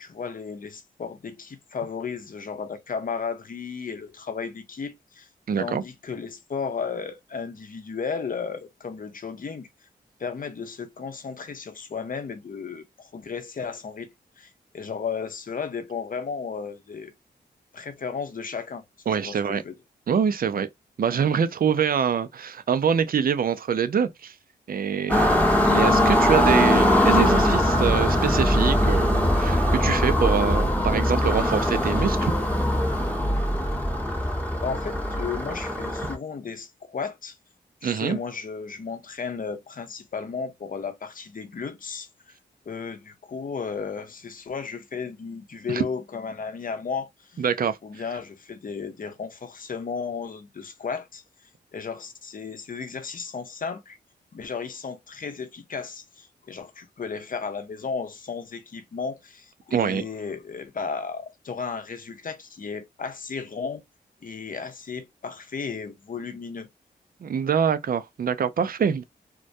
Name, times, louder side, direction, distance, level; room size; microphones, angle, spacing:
voice 1, 0.0-5.3 5.6-9.7 10.2-14.1 14.4-17.1 17.7-18.8 19.1-19.8 34.6-37.4 37.8-42.1 42.7-47.4 47.8-51.2 51.7-54.0 54.3-63.8 64.2-66.7, left 5 dB, 45° left, 0.7 m, -34 dB
voice 2, 5.5-5.8 19.1-19.6 20.1-20.7 21.0-24.3 24.7-32.3 37.8-38.2 45.7-45.8 47.4-47.8 59.7-60.0 67.2-69.0, right 7 dB, 50° right, 0.4 m, -25 dB
sound 1, 25.1-36.1, left 1 dB, 10° left, 0.9 m, -21 dB
2.2 x 2.1 x 2.6 m
supercardioid pair, 40°, 19 cm